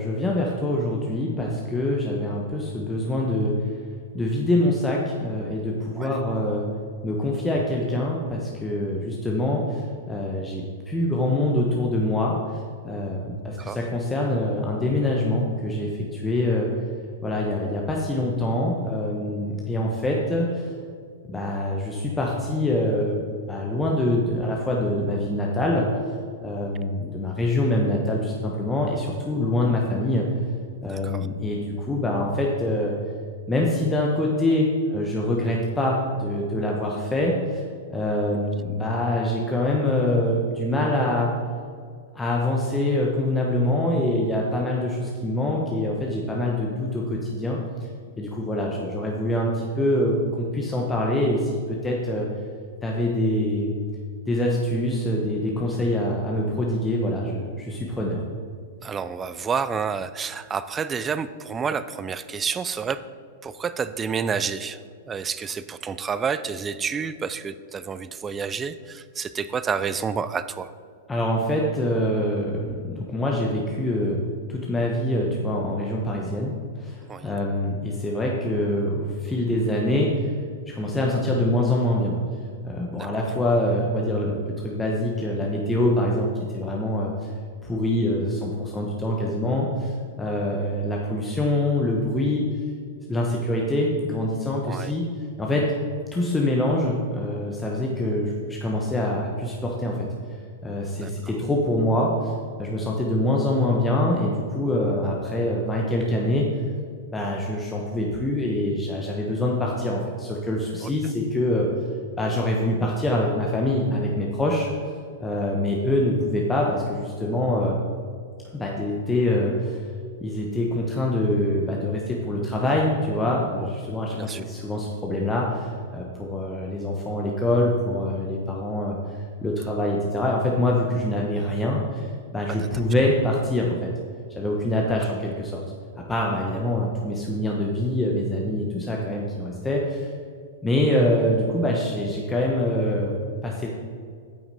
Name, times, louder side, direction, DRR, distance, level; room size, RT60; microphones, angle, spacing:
voice 1, 0.0-3.5 4.1-6.7 7.0-12.4 12.8-16.7 17.2-20.7 21.2-26.0 26.4-30.2 30.8-32.9 33.5-37.6 37.9-41.3 42.1-47.6 48.2-52.3 52.8-53.7 54.3-58.2 71.1-74.2 74.5-76.5 76.8-80.3 80.7-82.2 82.6-87.3 87.6-92.5 93.1-95.0 95.4-95.7 96.1-100.1 100.6-102.3 102.6-106.5 107.1-111.7 112.2-114.7 115.2-117.8 118.5-119.8 120.2-133.9 134.4-135.6 136.0-140.1 140.6-143.7, left 1 dB, 10° left, -2 dB, 0.9 m, -25 dB
voice 2, 30.8-31.2 58.8-63.0 63.4-64.8 65.1-70.7 77.1-77.3 82.9-83.1 94.7-94.9 101.0-101.1 124.2-124.4, right 6 dB, 20° right, 13 dB, 0.4 m, -29 dB
8.8 x 5.8 x 4.2 m, 2.1 s
hypercardioid pair, 120°, 0 cm